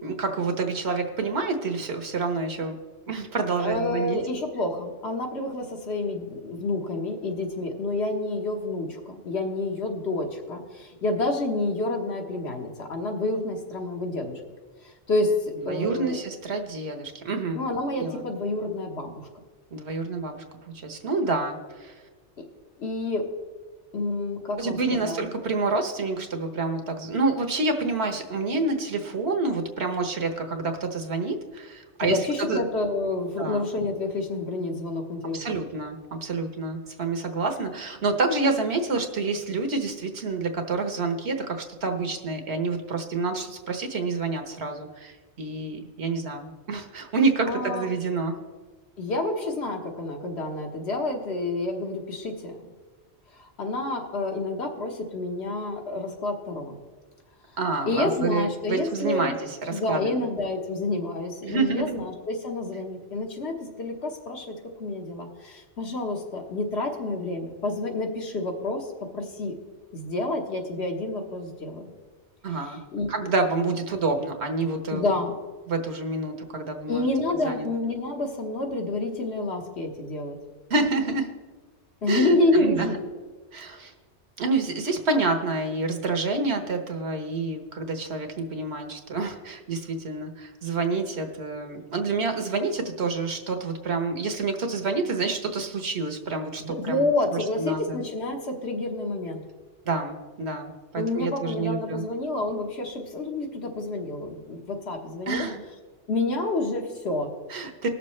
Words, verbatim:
М, как в итоге человек понимает или всё всё равно еще продолжает А, звонить? еще плохо. Она привыкла со своими внуками и детьми, но я не ее внучка, я не ее дочка, я даже не ее родная племянница. Она двоюродная сестра моего дедушки. То есть, Двоюродная э сестра дедушки. Ну, Мгм. она моя Поняла. типа двоюродная бабушка. Двоюродная бабушка, получается. Ну да. И и, м, как Хоть вам бы не сказать? настолько прямой родственник, чтобы прям вот так з Ну, вообще, я понимаю, сь мне на телефон, ну, вот прям очень редко, когда кто-то звонит. А Я если вообще считаю, кто-то это в Да. нарушение твоих личных границ- звонок на телефон. Абсолютно, абсолютно с вами согласна. Но также я заметила, что есть люди, действительно, для которых звонки- это как что-то обычное. И они вот просто им надо что-то спросить, и они звонят сразу. И я не знаю, у них как-то так А заведено. Я вообще знаю, как она, когда она это делает, и я говорю: "Пишите". Она, э, иногда просит у меня, э, расклад Таро. И А, я знаю, вы что вы этим если занимаетесь, Да, я раскладами? иногда этим занимаюсь. И я знаю, что если она звонит и начинает издалека спрашивать, как у меня дела: "Пожалуйста, не трать моё время, позво напиши вопрос, попроси сделать, я тебе один вопрос сделаю". Ага. И Когда вам будет удобно, а не вот, э, Да. в эту же минуту, когда вы И не можете быть надо заняты. не надо со мной предварительные ласки эти делать. Они мне не Да. нужны. Ну, зд здесь понятно и раздражение от этого, и когда человек не понимает, что действительно звонить- это А для меня звонить- это тоже что-то вот прям Если мне кто-то звонит, это значит, что-то случилось, прям вот что прям Вот, срочно согласитесь, надо. начинается триггерный момент. Да, да, И поэтому мне я папа тоже не недавно люблю. позвонил, а он вообще ошибся. Ну, не туда позвонил, он в WhatsApp звонил. Меня уже всё. Ты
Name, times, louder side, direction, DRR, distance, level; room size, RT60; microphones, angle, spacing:
voice 1, 0.0-2.8 3.1-4.2 15.7-17.6 18.0-18.2 19.7-20.4 20.7-21.9 24.6-32.6 33.4-33.6 35.3-48.3 57.6-60.2 61.4-62.0 72.4-72.8 73.1-75.2 75.7-77.7 80.7-81.3 82.1-82.9 83.5-83.9 84.4-98.0 99.8-102.0 105.3-105.6 107.5-107.9, right 3 dB, 70° right, 4 dB, 1.4 m, -28 dB
voice 2, 3.6-14.4 15.1-16.2 17.5-19.3 22.4-22.5 22.8-23.2 23.9-25.3 32.0-35.6 47.5-47.9 49.0-52.6 53.4-56.8 57.8-59.4 59.7-64.5 64.8-68.9 69.1-69.5 69.9-71.9 72.9-73.1 73.9-74.0 74.9-75.3 76.9-80.4 82.0-83.0 96.6-99.4 101.0-105.5 106.1-107.3, left 2 dB, 70° left, 1 dB, 1.6 m, -28 dB
20.0 x 6.7 x 3.2 m, 1.4 s
omnidirectional pair, 1.2 m